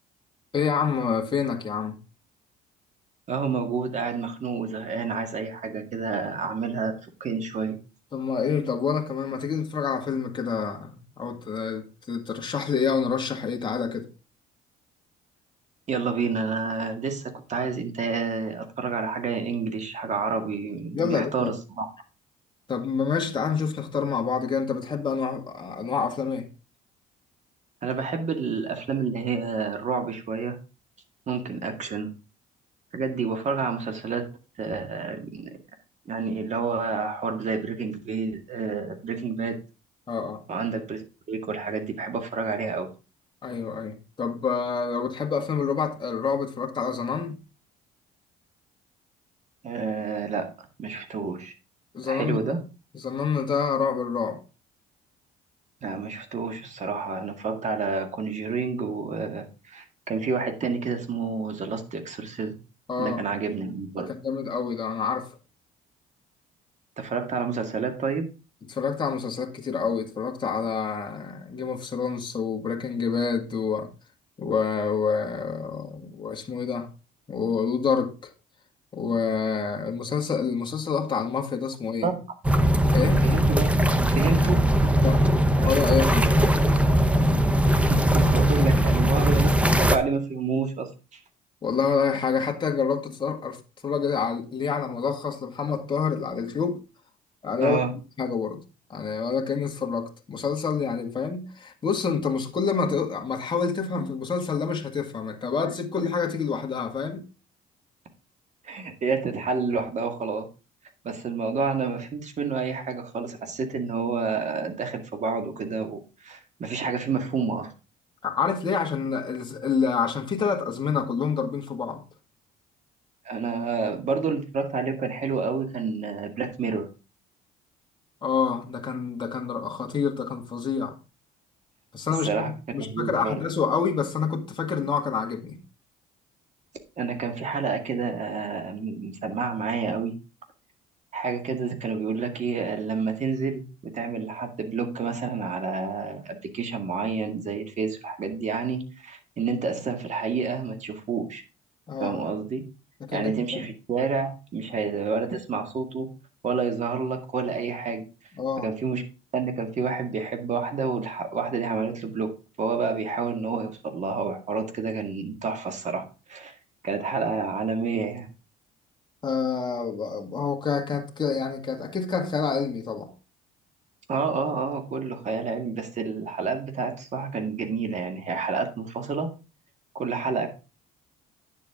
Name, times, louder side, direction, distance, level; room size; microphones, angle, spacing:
voice 1, 0.5-2.0 8.1-14.1 20.9-21.5 22.7-26.5 40.1-40.4 43.4-47.4 51.9-52.5 52.9-54.4 62.9-63.2 64.0-65.3 68.7-73.9 74.4-76.9 77.3-78.3 78.9-82.1 82.9-83.3 85.0-85.2 85.6-86.4 91.6-96.8 97.4-97.8 98.2-98.6 98.9-107.2 118.2-122.0 128.2-131.0 131.9-135.6 151.9-152.1 153.0-153.7 158.4-158.7 169.2-173.1, left 6 dB, 30° left, 1.9 m, -27 dB
voice 2, 3.3-7.0 7.2-7.8 15.9-21.9 27.8-30.6 31.3-32.1 32.9-34.3 34.6-35.6 36.1-39.6 40.5-42.9 49.6-50.5 50.8-51.5 52.1-52.6 55.8-62.5 63.0-64.1 67.0-68.3 82.0-82.2 83.2-83.7 84.1-85.0 85.6-86.1 87.7-91.2 97.6-97.9 108.6-110.5 111.0-117.7 123.2-126.9 132.2-132.5 132.8-133.4 137.0-140.1 141.1-151.4 152.0-152.6 153.1-156.1 156.4-158.0 158.6-159.0 159.3-162.3 162.6-166.6 166.8-168.3 174.1-179.3 179.9-180.5, right 5 dB, 45° right, 2.1 m, -29 dB
sound 1, 82.4-90.0, equal, 10° right, 0.8 m, -20 dB
10.0 x 7.4 x 3.6 m
cardioid pair, 110°, 17 cm